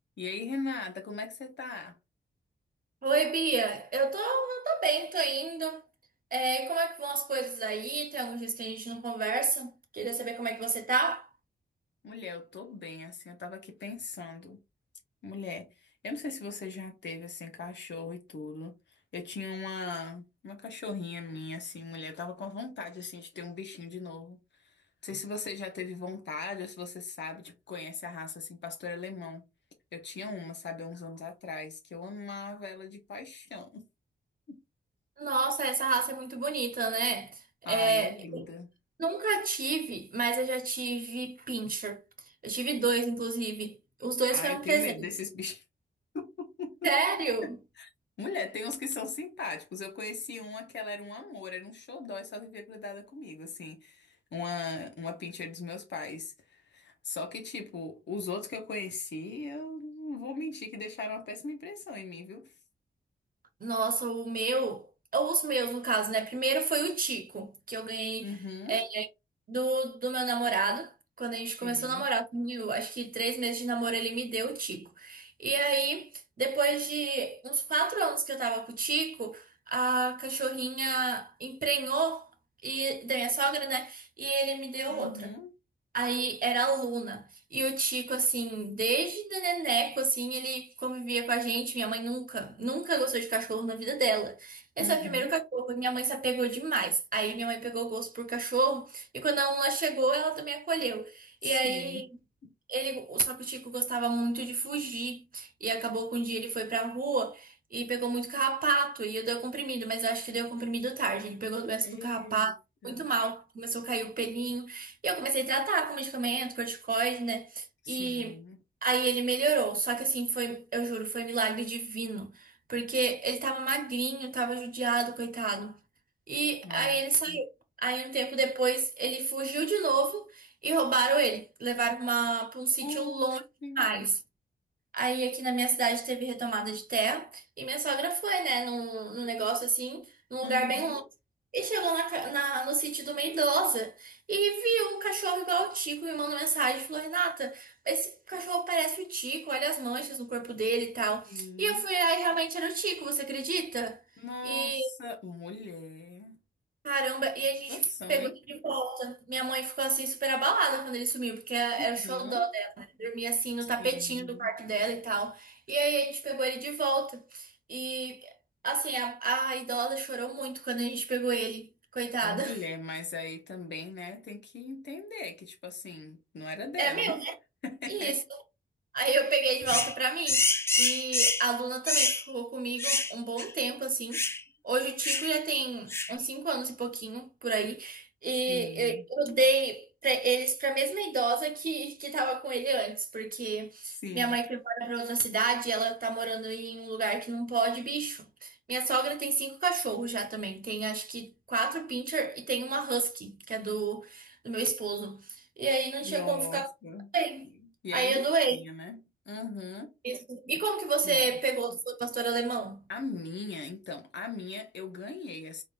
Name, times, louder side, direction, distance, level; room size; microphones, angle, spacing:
voice 1, 0.2-2.0 12.0-14.6 15.2-18.8 19.1-24.4 25.0-29.4 29.9-33.9 34.5-34.6 37.6-38.8 44.3-45.6 46.1-46.9 47.4-47.5 47.8-47.9 48.2-62.5 68.2-68.8 71.6-72.0 84.9-85.5 94.8-95.4 101.4-102.1 102.4-102.5 111.8-112.5 112.8-113.1 117.8-118.6 126.6-127.0 127.3-127.4 132.8-133.2 133.6-133.9 140.4-141.0 151.3-151.9 154.2-156.4 157.7-158.3 161.8-162.5 163.8-164.5 172.2-177.2 177.6-178.2 188.5-189.0 194.0-194.4 206.0-207.1 207.8-209.9 211.0-211.4 212.9-215.6, left 4 dB, 75° left, 1.1 m, -39 dB
voice 2, 3.0-5.8 6.3-11.3 35.2-37.4 37.7-38.5 39.0-42.0 42.4-45.0 46.8-47.6 63.6-64.9 65.1-68.3 68.7-69.1 69.5-70.9 71.2-76.1 76.4-82.3 82.6-85.1 85.9-102.1 102.7-112.6 112.8-118.4 118.8-125.8 126.3-127.4 127.8-133.4 133.8-134.2 134.9-141.0 141.5-154.0 154.4-154.9 156.8-168.3 168.6-172.5 176.8-177.3 177.9-178.4 178.9-184.2 184.6-206.7 207.1-207.5 207.9-208.6 210.0-212.9, right 4 dB, 50° right, 1.0 m, -30 dB
sound 1, 179.7-179.9 180.3-181.5 181.9-182.2 182.8-183.1 183.4-183.5 184.1-184.4 185.0-185.3 185.9-186.2, left 2 dB, 15° left, 0.3 m, -26 dB
3.6 x 3.1 x 2.5 m
supercardioid pair, 45°, 19 cm